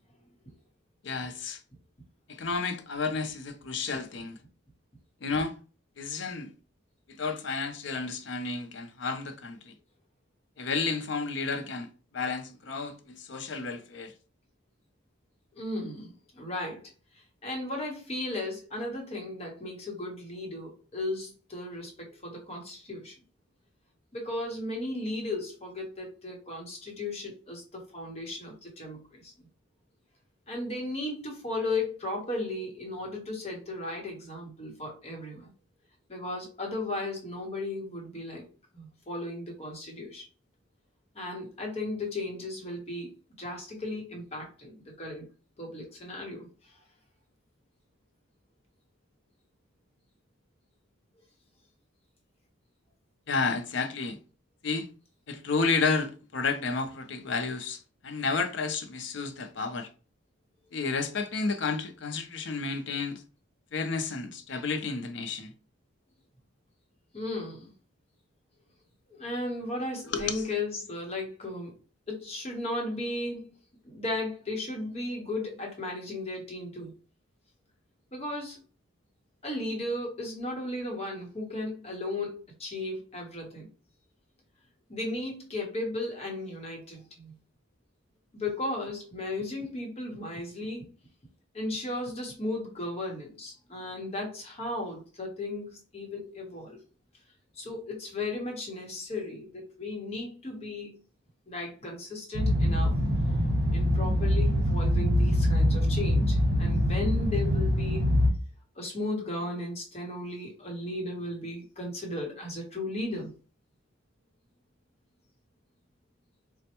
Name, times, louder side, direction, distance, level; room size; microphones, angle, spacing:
voice 1, 1.0-1.6 2.3-4.4 5.2-5.5 6.0-6.5 7.1-9.7 10.6-11.9 12.1-14.1 53.3-54.2 54.6-54.9 55.3-59.9 60.7-63.2 63.7-65.5 70.0-70.4, left 4 dB, 60° left, 0.5 m, -31 dB
voice 2, 15.5-23.1 24.1-29.3 30.5-35.5 36.1-38.4 38.7-40.3 41.1-43.1 43.4-45.3 45.6-46.8 67.1-67.7 69.1-71.7 72.1-73.5 73.8-76.9 78.1-78.6 79.4-83.7 84.9-87.4 88.3-90.9 91.5-96.8 97.5-101.0 101.5-103.0 103.7-108.0 108.7-113.3, left 2 dB, 30° left, 1.0 m, -35 dB
sound 1, 102.3-108.3, equal, 65° right, 1.2 m, -24 dB
4.2 x 2.1 x 2.9 m
head